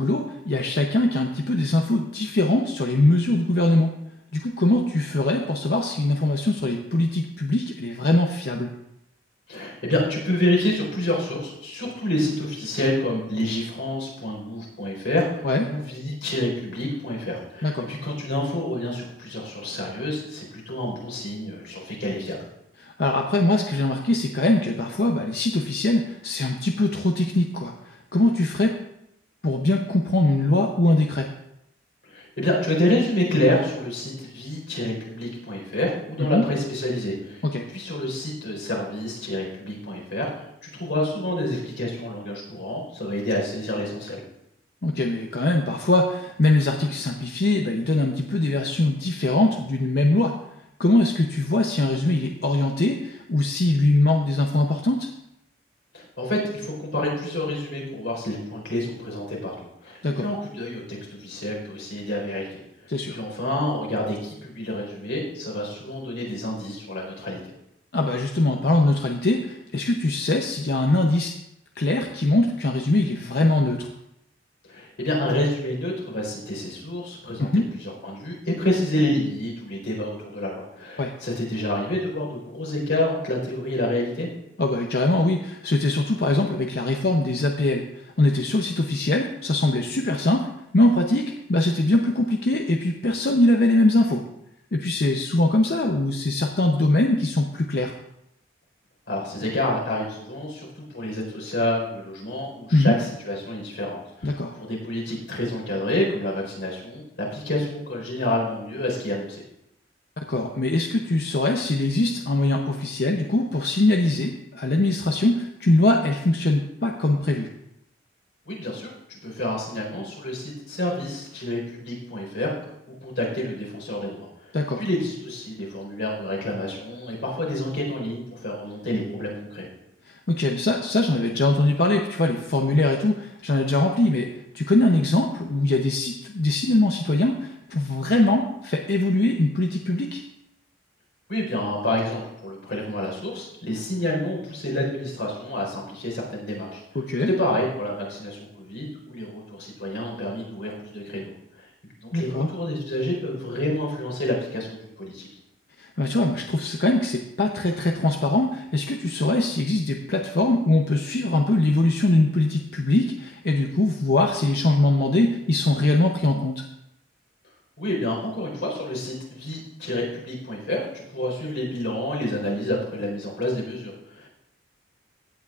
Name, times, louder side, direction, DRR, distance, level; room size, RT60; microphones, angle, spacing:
voice 1, 0.0-3.9 4.3-8.7 15.4-15.6 17.6-17.9 22.8-28.8 29.4-31.3 36.3-36.4 37.4-37.6 44.8-50.4 50.8-55.1 60.0-60.3 62.9-63.2 67.9-71.3 71.8-73.9 77.4-77.7 81.0-81.1 84.6-94.2 94.7-97.9 102.7-102.9 104.2-104.6 110.2-117.5 124.5-124.8 130.1-140.2 146.9-147.3 152.1-152.5 155.8-166.7, left 2 dB, 60° left, 3 dB, 0.7 m, -22 dB
voice 2, 9.5-22.5 32.1-37.4 37.7-44.2 55.9-59.5 59.8-62.6 63.1-67.4 74.6-77.5 77.7-84.3 99.1-109.4 118.5-122.5 122.9-124.5 124.8-129.7 141.3-146.8 147.3-151.7 152.0-155.3 167.8-174.3, left 1 dB, 90° left, -2 dB, 4.2 m, -28 dB
16.5 x 9.1 x 2.4 m, 0.79 s
head